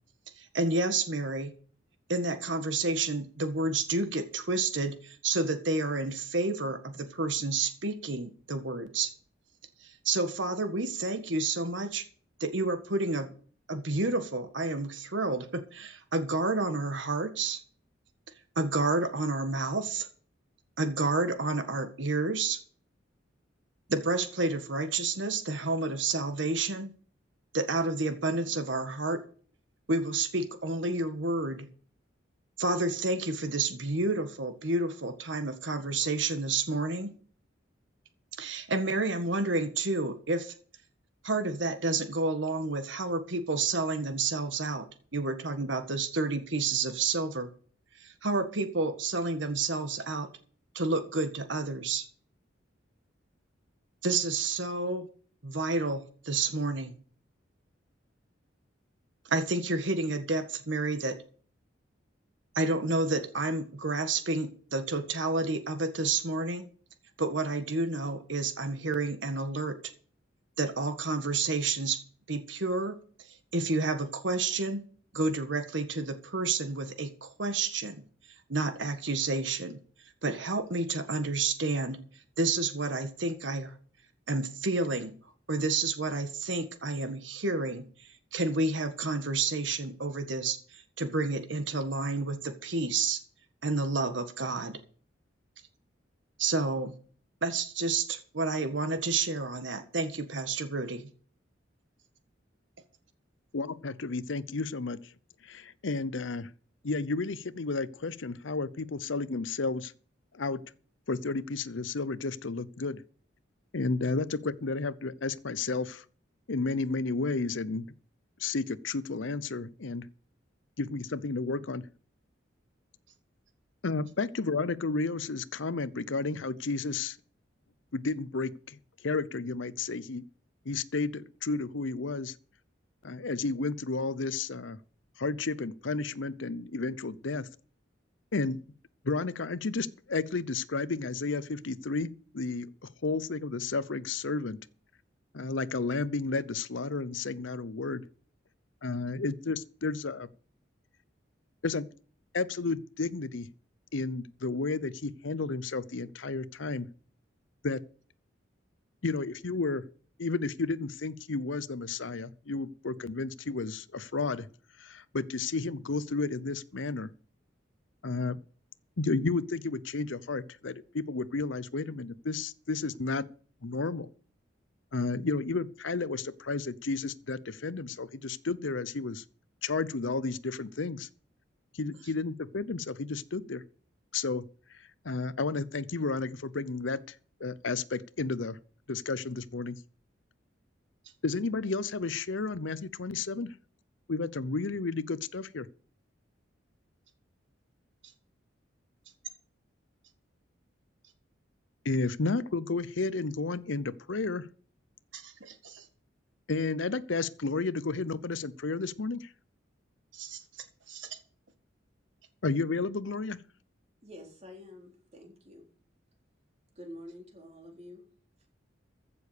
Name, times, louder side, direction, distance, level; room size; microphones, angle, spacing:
voice 1, 0.4-1.5 2.1-9.1 9.8-12.0 12.4-13.3 13.7-17.6 18.6-20.1 20.8-22.6 23.9-26.9 27.5-29.2 29.9-31.7 32.6-37.1 38.4-40.5 41.2-44.9 45.1-47.5 48.0-50.3 50.7-52.1 54.0-55.1 55.4-56.9 59.3-61.2 62.6-66.7 67.2-69.9 70.6-72.0 72.3-73.0 73.5-74.8 75.1-78.0 78.5-79.8 80.2-82.0 82.4-83.7 84.3-85.1 85.5-87.9 88.3-93.2 93.6-94.8 96.4-96.9 97.4-101.1 205.1-205.8 210.1-210.4 210.9-211.2, right 3 dB, 70° right, 1.7 m, -30 dB
voice 2, 103.5-105.1 105.4-106.5 106.8-109.9 110.3-110.6 111.1-113.0 113.7-116.0 116.5-117.9 118.4-120.1 120.8-121.9 123.8-127.2 127.9-128.8 129.0-130.2 130.6-132.3 133.0-134.8 135.2-137.5 138.3-138.6 139.0-142.7 143.0-144.6 145.3-148.1 148.8-150.3 151.6-151.9 152.3-153.5 153.9-156.9 157.6-157.8 159.0-159.8 160.2-164.5 164.8-167.1 168.0-168.4 169.0-173.3 173.6-174.1 174.9-179.2 179.6-181.1 181.7-183.6 184.1-184.4 185.0-188.6 188.9-189.7 191.2-193.5 194.1-195.7 201.8-204.5 206.5-209.3 212.4-213.4, left 3 dB, 80° left, 0.8 m, -32 dB
voice 3, 214.0-215.7 216.8-218.0, left 1 dB, 35° right, 4.0 m, -48 dB
15.0 x 7.0 x 6.8 m
head